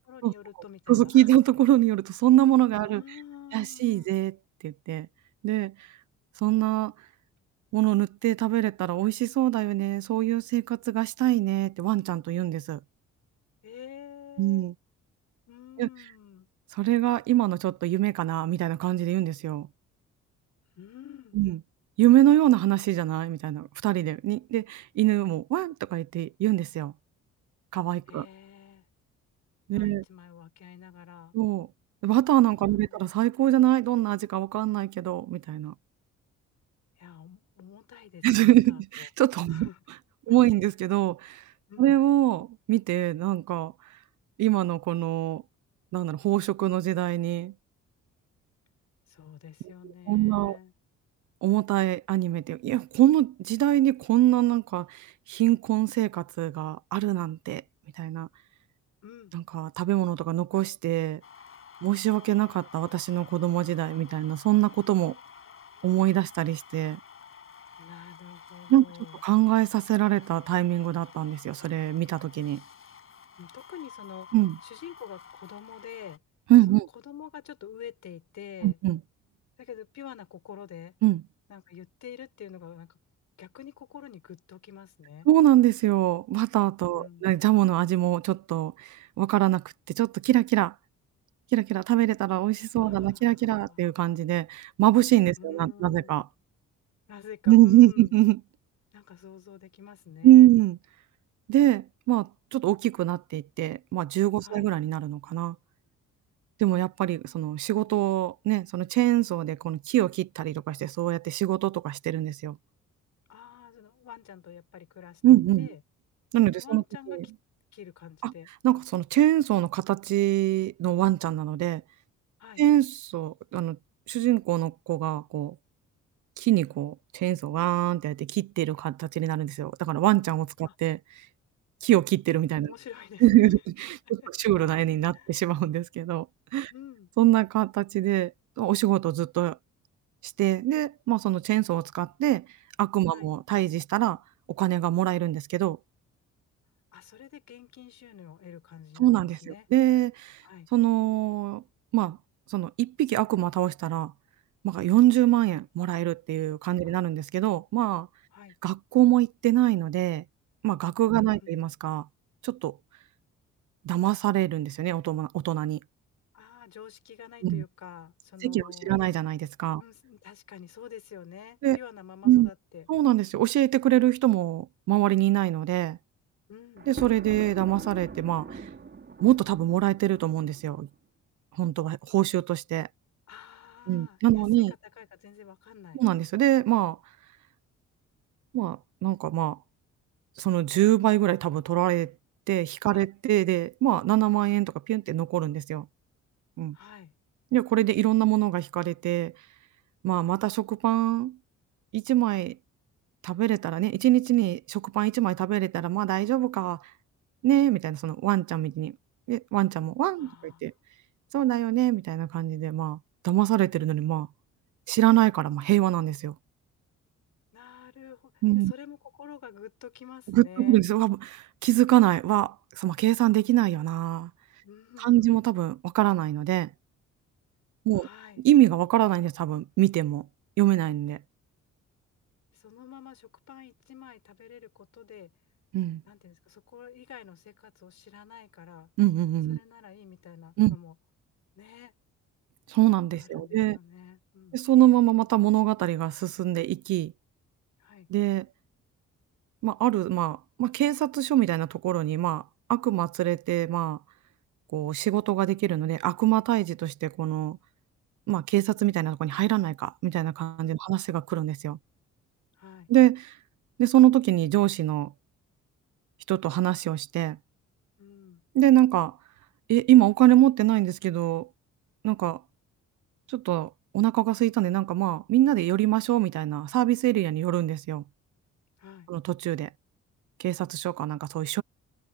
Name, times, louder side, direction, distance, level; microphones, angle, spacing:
voice 1, 0.1-1.3 2.8-4.1 13.6-14.7 15.5-16.5 20.7-21.4 28.1-28.9 29.7-31.3 32.6-33.0 37.0-39.1 39.5-39.8 40.3-40.4 41.7-42.0 49.1-50.7 59.0-59.4 67.8-69.2 73.4-74.4 74.6-76.2 76.7-78.8 79.6-81.0 81.5-82.9 83.4-85.3 86.9-87.3 92.8-93.8 95.4-96.1 97.1-98.1 98.9-100.5 104.4-104.7 113.3-115.8 116.5-117.2 117.7-118.5 122.4-122.6 130.7-130.8 132.6-133.6 134.2-134.3 135.1-135.3 136.7-137.1 143.1-143.3 146.9-149.7 150.4-150.7 156.8-156.9 158.3-158.6 161.1-161.6 166.3-169.0 169.8-172.9 176.5-176.9 183.3-186.0 192.9-193.1 196.7-197.1 210.2-210.7 217.5-220.8 224.6-225.3 227.9-228.4 232.5-235.3 236.1-238.9 239.5-241.0 241.6-241.9 243.2-244.6 247.8-248.1 260.6-260.8 262.6-262.9 268.0-268.4 278.8-279.1, left 10 dB, 65° left, 7.3 m, -47 dB
voice 2, 0.9-3.0 3.5-4.3 4.6-5.1 5.4-5.7 6.4-6.9 7.7-12.8 14.4-14.7 15.8-15.9 16.8-19.7 21.3-21.6 22.0-26.9 27.7-28.3 29.7-30.0 31.3-31.7 32.0-35.7 38.2-39.7 40.3-41.4 41.8-43.7 44.4-45.4 45.9-47.5 50.1-50.6 51.4-57.6 58.0-58.3 59.3-61.2 61.8-65.1 65.8-67.0 68.7-68.8 69.2-72.6 74.3-74.5 76.5-76.8 78.6-79.0 81.0-81.2 85.3-89.6 89.9-90.7 91.5-96.2 97.5-98.4 100.2-100.8 101.5-105.6 106.6-112.6 115.2-115.7 116.3-117.2 118.2-118.3 118.6-121.8 122.6-123.8 124.1-125.5 126.4-131.0 131.8-132.7 133.2-136.3 136.5-136.7 137.2-138.3 138.6-139.6 140.4-142.4 142.8-144.2 144.6-145.8 149.0-150.4 150.7-151.6 151.9-152.2 152.5-154.1 154.6-158.1 158.6-160.2 160.6-162.0 162.4-162.7 163.8-165.8 167.4-167.6 168.4-169.8 171.6-171.8 172.2-172.5 172.9-176.0 176.9-178.6 179.2-180.9 181.6-182.9 183.9-184.7 185.9-187.0 188.5-189.6 190.4-192.1 192.5-195.8 196.6-196.8 197.5-199.3 200.0-201.4 201.9-202.6 203.2-206.8 207.4-208.9 209.3-210.7 211.3-213.0 213.2-214.3 214.9-216.3 218.4-218.7 220.3-224.3 225.0-226.7 227.9-228.1 228.4-230.2 230.6-231.2 235.7-236.0 239.0-239.6 240.6-240.8 242.7-243.8 244.5-247.1 248.1-248.5 249.6-252.4 252.7-254.0 254.7-257.6 258.3-261.8 262.9-263.3 263.8-265.1 266.3-267.4 268.5-269.1 269.7-271.5 272.0-272.4 273.3-278.0 279.1-279.7 280.4-281.6, right 15 dB, 75° right, 0.9 m, -24 dB
sound 1, 61.2-76.2, left 7 dB, 45° left, 7.2 m, -50 dB
Thunder, 176.8-180.9, right 5 dB, 35° right, 4.3 m, -42 dB
cardioid pair, 90°, 30 cm